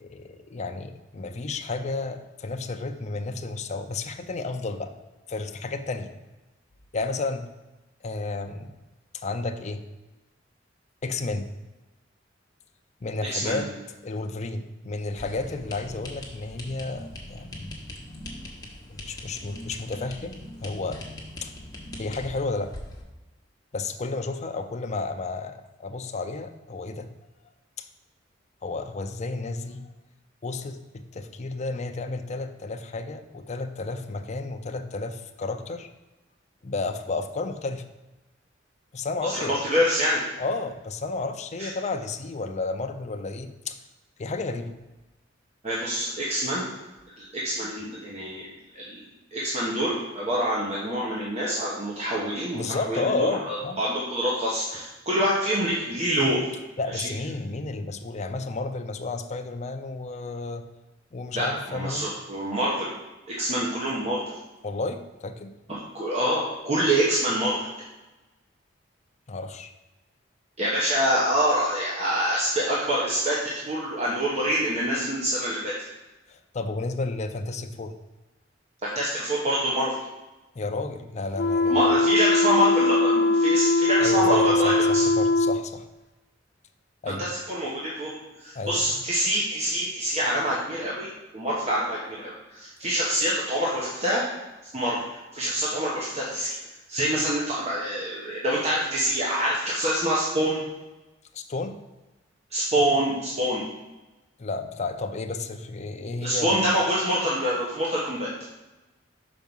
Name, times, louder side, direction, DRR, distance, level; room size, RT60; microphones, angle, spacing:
voice 1, 0.0-4.9 5.3-6.1 6.9-7.5 8.0-8.7 9.1-9.8 11.0-11.5 13.0-13.7 14.0-17.8 18.9-21.0 21.4-21.5 22.0-22.7 23.7-27.1 27.8-27.9 28.6-29.9 30.4-35.9 36.6-37.9 38.9-39.6 40.4-43.8 44.2-44.7 52.5-53.8 56.8-60.6 61.1-62.1 64.6-65.5 69.3-69.7 76.3-77.9 80.6-82.0 84.0-85.9 87.0-87.3 88.5-88.9 101.3-101.8 104.4-106.6, left 3 dB, 40° left, 6 dB, 0.5 m, -32 dB
voice 2, 13.3-13.7 39.2-40.2 41.6-41.7 45.6-46.6 47.1-48.5 48.7-49.0 49.3-56.4 56.9-57.0 61.3-62.9 63.3-64.4 65.7-67.6 70.6-73.4 73.7-75.7 78.8-79.9 81.7-85.0 87.1-88.1 88.4-91.1 91.3-94.2 94.7-95.0 95.3-96.5 96.9-100.6 102.5-103.6 106.2-108.3, equal, 35° right, -6 dB, 1.1 m, -26 dB
sound 1, 15.2-23.0, left 1 dB, 20° left, 1.2 m, -41 dB
sound 2, 81.4-85.6, left 2 dB, 55° left, 0.9 m, -21 dB
6.1 x 4.6 x 5.4 m, 1.1 s
head